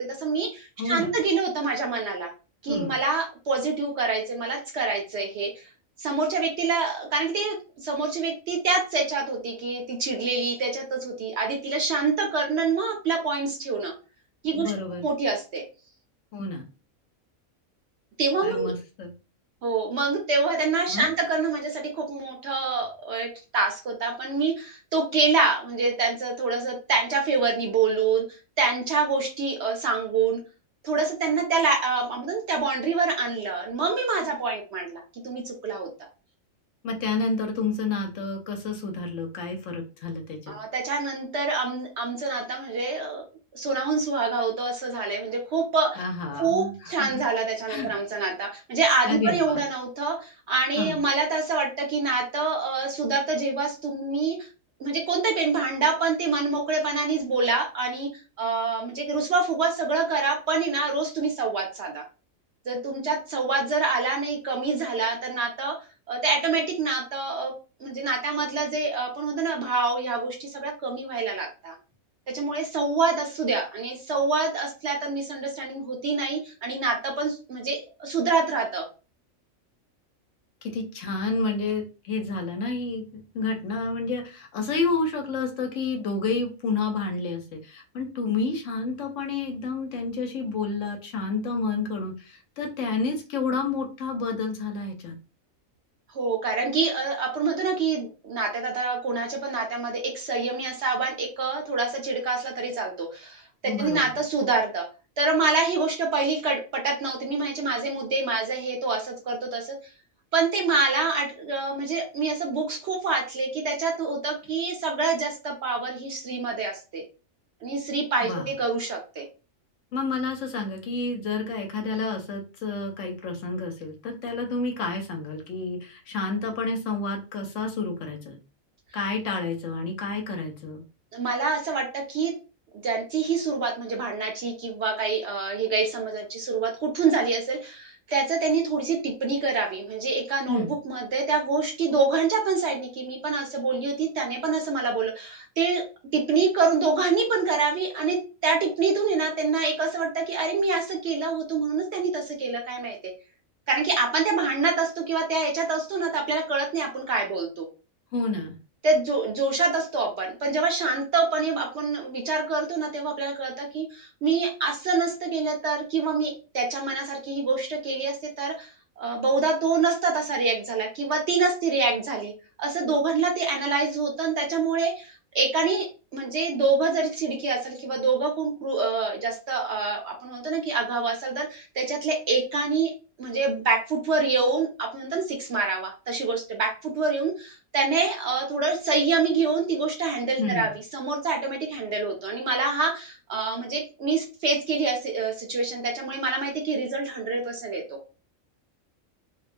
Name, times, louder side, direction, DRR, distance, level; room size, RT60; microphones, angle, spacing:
voice 1, 0.0-2.3 2.6-5.6 6.0-7.6 7.8-13.9 14.4-14.7 15.0-15.6 18.2-18.7 19.6-28.2 28.6-30.4 30.8-35.9 40.5-43.2 43.5-46.0 46.4-54.5 54.8-58.1 58.4-62.0 62.7-65.8 66.1-67.5 67.8-71.7 72.3-78.8 96.1-104.9 105.2-109.8 110.3-117.0 117.6-119.2 131.1-132.3 132.8-145.8 146.1-153.0 153.7-157.7 158.8-168.7 169.0-172.3 172.6-175.9 176.1-182.9 183.2-198.0, right 4 dB, 65° right, 2 dB, 0.7 m, -26 dB
voice 2, 0.8-1.1 2.7-2.9 14.5-15.1 16.3-16.7 18.4-19.1 20.9-21.1 36.8-40.5 46.0-47.1 47.7-47.9 49.1-49.6 50.8-51.0 80.6-95.2 103.6-104.1 118.2-118.5 119.9-128.4 128.9-130.8 140.5-140.7 158.1-158.6 190.4-190.7, left 3 dB, 70° left, 3 dB, 0.9 m, -29 dB
2.3 x 2.1 x 2.4 m, 0.32 s
omnidirectional pair, 1.4 m